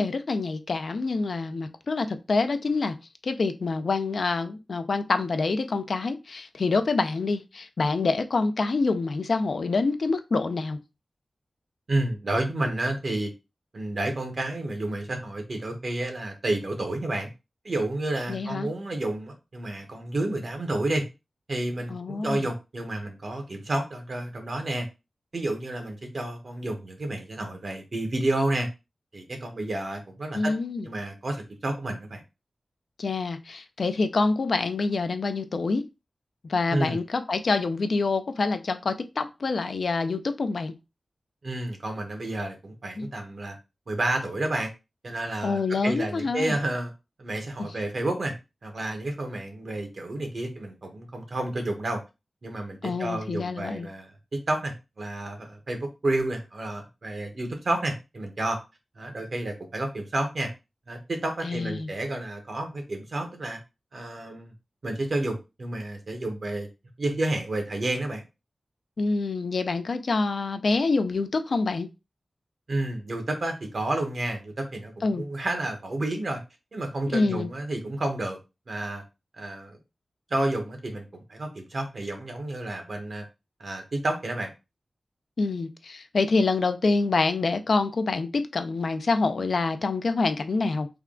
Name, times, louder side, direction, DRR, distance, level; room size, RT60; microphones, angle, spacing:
voice 1, 0.0-3.0 3.2-10.8 18.3-18.7 21.9-22.5 30.3-30.9 33.0-35.8 36.4-40.7 43.0-43.1 45.4-46.6 47.6-47.7 52.8-53.9 61.4-61.9 69.0-71.9 75.0-75.2 77.1-77.5 85.4-90.9, left 3 dB, 70° left, 8 dB, 0.4 m, -26 dB
voice 2, 11.9-13.3 13.7-17.3 17.6-21.1 21.5-24.9 25.3-28.7 29.1-30.5 30.8-32.2 36.7-37.0 41.4-43.6 43.9-44.7 45.0-46.9 47.2-48.4 48.6-52.0 52.4-58.6 59.0-60.5 60.9-63.6 63.9-64.5 64.8-66.7 67.0-68.2 72.7-76.4 76.7-78.4 78.7-79.0 79.3-79.8 80.3-83.2 83.6-84.5, right 1 dB, 60° right, 4 dB, 1.0 m, -30 dB
3.4 x 2.3 x 3.6 m, 0.26 s
wide cardioid pair, 75°, 0 cm